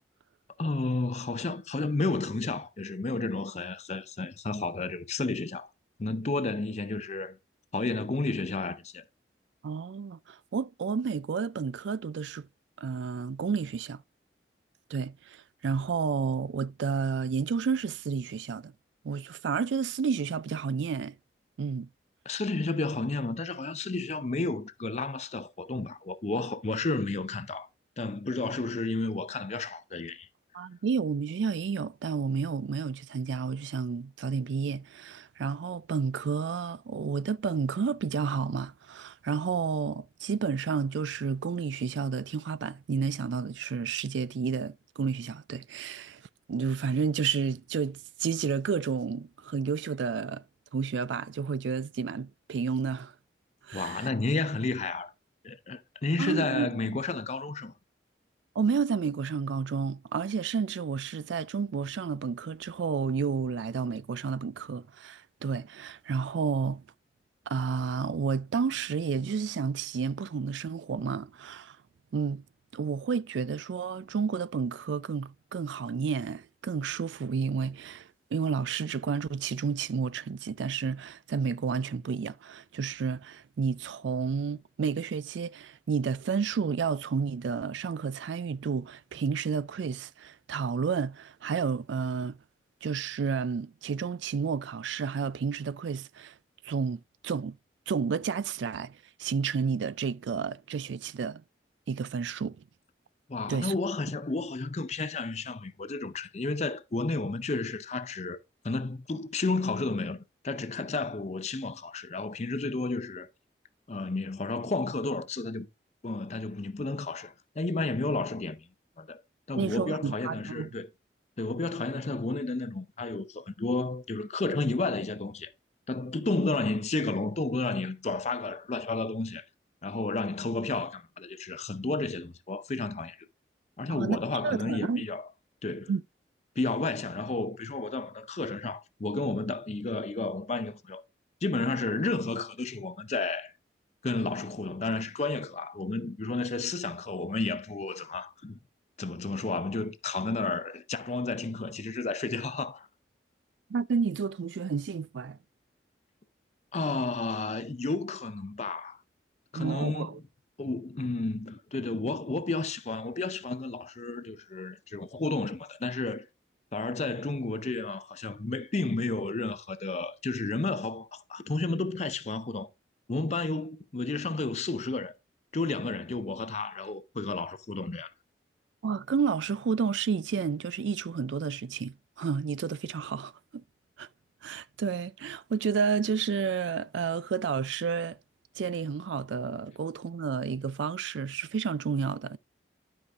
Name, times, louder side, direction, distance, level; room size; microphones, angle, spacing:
voice 1, 0.6-5.7 6.0-7.4 7.7-9.0 22.3-27.7 28.0-30.3 53.7-55.1 55.4-57.7 103.3-108.4 108.6-113.3 113.9-115.7 116.0-118.7 119.0-119.2 119.5-120.9 121.4-125.5 125.9-129.4 129.8-133.2 133.8-135.3 135.6-135.9 136.6-141.0 141.4-143.5 144.0-148.6 149.0-152.9 156.7-159.0 159.5-160.2 160.6-166.3 166.7-172.7 173.1-175.1 175.5-178.1, left 3 dB, 40° left, 0.5 m, -32 dB
voice 2, 9.6-12.5 12.8-14.0 14.9-15.4 15.6-18.7 19.0-21.1 21.6-21.9 30.5-46.2 46.5-50.4 50.7-53.1 53.7-54.1 56.2-57.0 58.6-66.8 67.5-71.8 72.1-72.4 72.7-92.4 92.8-96.3 96.6-97.6 97.9-101.4 101.9-102.6 103.5-103.8 119.6-120.7 133.9-134.2 134.4-135.0 135.9-136.0 153.7-155.4 159.6-160.2 178.8-183.6 184.0-184.1 184.4-188.2 188.6-192.4, right 6 dB, 90° right, 0.4 m, -31 dB
12.5 x 4.9 x 2.5 m
head